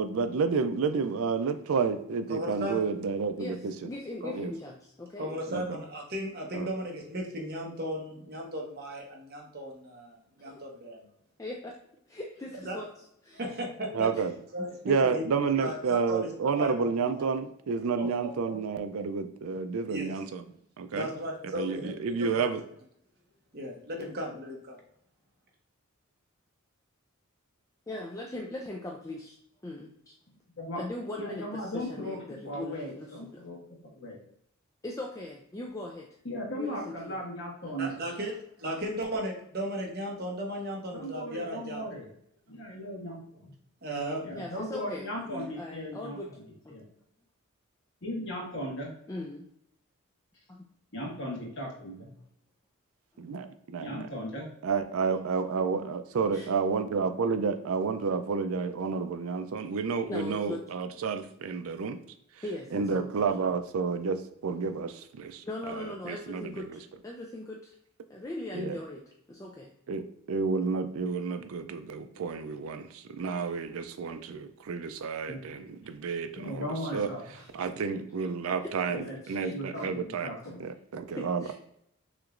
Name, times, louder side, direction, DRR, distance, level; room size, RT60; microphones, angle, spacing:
voice 1, 0.0-3.7 4.3-4.5 5.5-5.8 6.5-6.7 13.9-14.3 14.9-20.4 20.8-21.1 21.4-22.6 53.2-54.1 54.6-62.0 62.7-66.6 68.5-68.8 69.9-76.7 76.9-77.1 77.5-80.3 80.6-81.5, right 5 dB, 75° right, 9 dB, 0.4 m, -30 dB
voice 2, 2.3-2.8 4.2-4.3 5.2-11.1 12.6-12.8 13.3-14.1 14.5-15.2 15.6-17.3 17.9-18.3 19.9-20.1 20.9-21.9 22.4-22.5 23.5-24.8 37.8-41.8 43.8-44.2 45.3-45.5, equal, 45° right, 0 dB, 1.1 m, -36 dB
voice 3, 3.8-5.4 10.4-10.6 11.4-11.7 12.1-12.9 13.2-13.4 14.1-14.2 18.0-18.1 27.9-29.3 29.6-30.1 30.8-33.4 34.8-36.1 36.6-37.2 37.6-37.8 44.3-45.1 45.6-46.3 46.6-46.8 49.1-49.5 50.5-50.6 55.1-55.2 56.3-56.5 60.1-60.6 62.4-63.1 65.4-67.7 68.1-69.0 69.3-69.7 77.4-77.5 78.6-79.8 81.2-81.5, left 1 dB, 15° left, -1 dB, 0.4 m, -40 dB
voice 4, 31.2-34.2 36.2-38.0 40.9-42.1 42.5-43.5 44.2-46.2 46.7-46.8 48.0-48.9 50.9-52.1 53.8-54.5 75.3-75.4 76.4-77.2 78.9-80.6, equal, 60° left, -2 dB, 1.5 m, -37 dB
6.3 x 3.0 x 2.5 m, 0.71 s
head